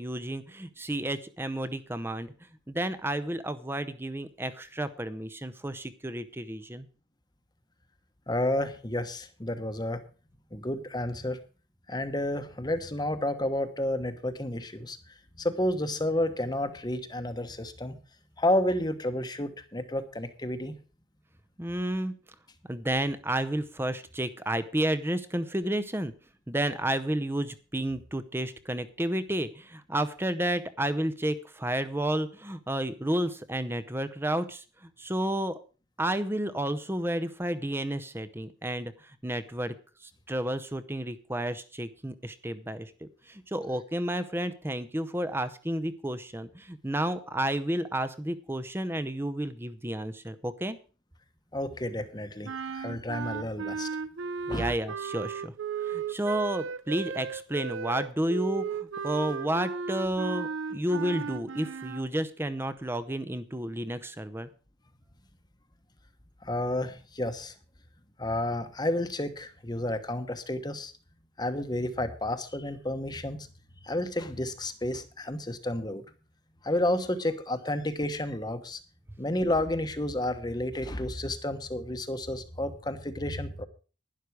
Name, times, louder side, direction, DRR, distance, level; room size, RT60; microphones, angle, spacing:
voice 1, 0.0-2.3 2.7-6.9 21.6-22.1 22.6-26.1 26.5-35.6 36.0-38.9 39.2-39.7 40.0-50.8 54.5-55.5 55.8-64.5, right 1 dB, 10° right, 13 dB, 0.7 m, -31 dB
voice 2, 8.3-10.0 10.5-11.4 11.9-18.0 18.4-20.8 51.5-53.9 54.5-54.7 66.4-67.5 68.2-70.9 71.4-73.5 73.8-76.0 76.6-78.8 79.2-83.7, left 1 dB, 20° left, 9 dB, 1.1 m, -31 dB
sound 1, 52.4-62.1, right 6 dB, 65° right, 0.5 m, -35 dB
11.5 x 11.0 x 4.8 m, 0.36 s
head